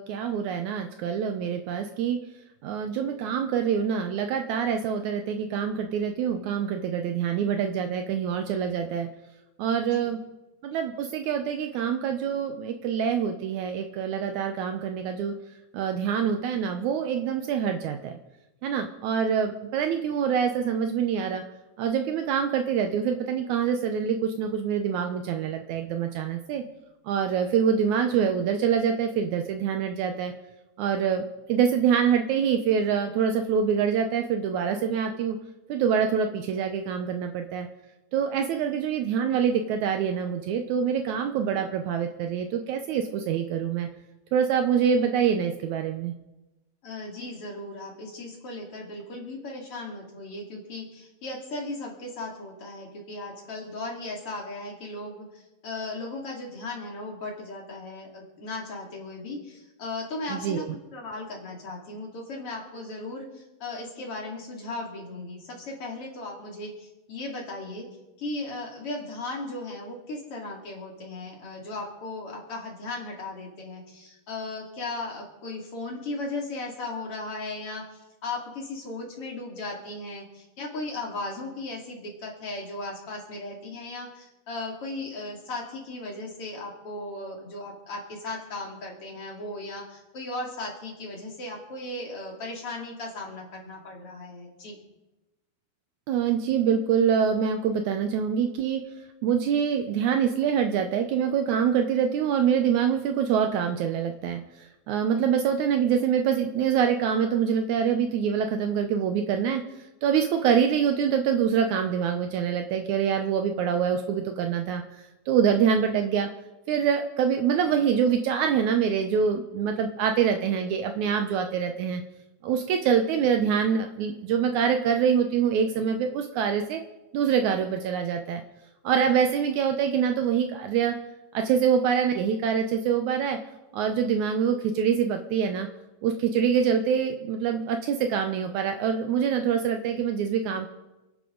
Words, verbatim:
क्या हो रहा है ना आजकल मेरे पास कि अ, जो मैं काम कर रही हूँ ना, लगातार ऐसा होता रहता है कि काम करती रहती हूँ, काम करते-करते ध्यान ही भटक जाता है, कहीं और चला जाता है। और अ, जी, मतलब उससे क्या होता है कि काम का जो एक लय होती है, एक लगातार काम करने का जो अ, ध्यान होता है ना, वो एकदम से हट जाता है, है ना? और अ, पता नहीं क्यों हो रहा है ऐसा, समझ में नहीं आ रहा। और जबकि मैं काम करती रहती हूँ, फिर पता नहीं कहाँ से सडनली कुछ ना कुछ मेरे दिमाग में चलने लगता है एकदम अचानक से। और फिर वो दिमाग जो है उधर चला जाता है, फिर इधर से ध्यान हट जाता है। और इधर से ध्यान हटते ही फिर थोड़ा-सा फ्लो बिगड़ जाता है, फिर दोबारा से मैं आती हूँ, फिर दोबारा थोड़ा पीछे जाके काम करना पड़ता है। तो ऐसे करके जो ये ध्यान वाली दिक्कत आ रही है ना मुझे, तो मेरे काम को बड़ा प्रभावित कर रही है, तो कैसे इसको सही करूँ मैं? थोड़ा-सा आप मुझे बताइए ना इसके बारे में। अ, जी, ज़रूर, आप इस चीज़ को लेकर बिल्कुल भी परेशान मत होइए क्योंकि ये अक्सर ही सबके साथ होता है क्योंकि आजकल दौर ही ऐसा आ गया है कि लोग अ, लोगों का जो ध्यान है ना, वो बँट जाता है अ, ना चाहते हुए भी। अ, तो मैं आपसे जी। ना कुछ सवाल करना चाहती हूँ, तो फिर मैं आपको ज़रूर अ, इसके बारे में सुझाव भी दूँगी। सबसे पहले तो आप मुझे ये बताइए कि अ, व्यवधान जो हैं, वो किस तरह के होते हैं अ, जो आपको आपका ह ध्यान हटा देते हैं? अ, क्या अ, कोई फ़ोन की वजह से ऐसा हो रहा है या आप किसी सोच में डूब जाती हैं या कोई आवाज़ों की ऐसी दिक्कत है जो आस-पास में रहती हैं या अ, कोई अ, साथी की वजह से आपको जो आप आपके साथ काम करते हैं वो या कोई और साथी की वजह से आपको ये अ, परेशानी का सामना करना पड़ रहा है? जी। अ, जी बिल्कुल, अ, मैं आपको बताना चाहूँगी कि मुझे ध्यान इसलिए हट जाता है कि मैं कोई काम करती रहती हूँ और मेरे दिमाग में फिर कुछ और काम चलने लगता है। अ, मतलब ऐसा होता है ना कि जैसे मेरे पास इतने सारे काम हैं तो मुझे लगता है अरे अभी तो ये वाला ख़त्म करके वो भी करना है। तो अभी इसको कर ही रही होती हूँ तब तक दूसरा काम दिमाग में चलने लगता है कि अरे यार वो अभी पड़ा हुआ है उसको भी तो करना था। तो उधर ध्यान भटक गया। फिर अ, कभी मतलब वही जो विचार है ना मेरे, जो मतलब आते रहते हैं, ये अपने आप जो आते रहते हैं, उसके चलते मेरा ध्यान ल जो मैं कार्य कर रही होती हूँ एक समय पे, उस कार्य से दूसरे कार्यों पर चला जाता है। और अब ऐसे में क्या होता है कि ना तो वही कार्य अच्छे से हो पा रहा है, ना यही कार्य अच्छे से हो पा रहा है। और जो दिमाग में वो खिचड़ी-सी पकती है ना, उस खिचड़ी के चलते मतलब अच्छे से काम नहीं हो पा रहा है। और मुझे ना थोड़ा-सा लगता है कि मैं जिस भी काम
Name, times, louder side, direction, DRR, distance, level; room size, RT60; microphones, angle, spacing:
voice 1, 0.0-2.2 2.6-9.1 9.6-10.2 10.6-15.3 15.7-18.2 18.6-21.4 21.8-26.6 27.0-30.3 30.8-31.2 31.5-35.4 35.7-37.7 38.1-43.9 44.3-46.1 60.3-60.7 96.1-98.8 99.2-109.6 110.0-114.8 115.3-116.3 116.7-122.0 122.4-126.8 127.1-128.4 128.8-130.9 131.3-133.4 133.7-135.7 136.0-140.7, right 7 dB, 80° right, 5 dB, 1.7 m, -25 dB
voice 2, 46.8-67.9 68.2-94.9 105.0-105.3, left 2 dB, 40° left, -1 dB, 3.2 m, -37 dB
28.5 x 10.5 x 3.9 m, 1.0 s
omnidirectional pair, 4.4 m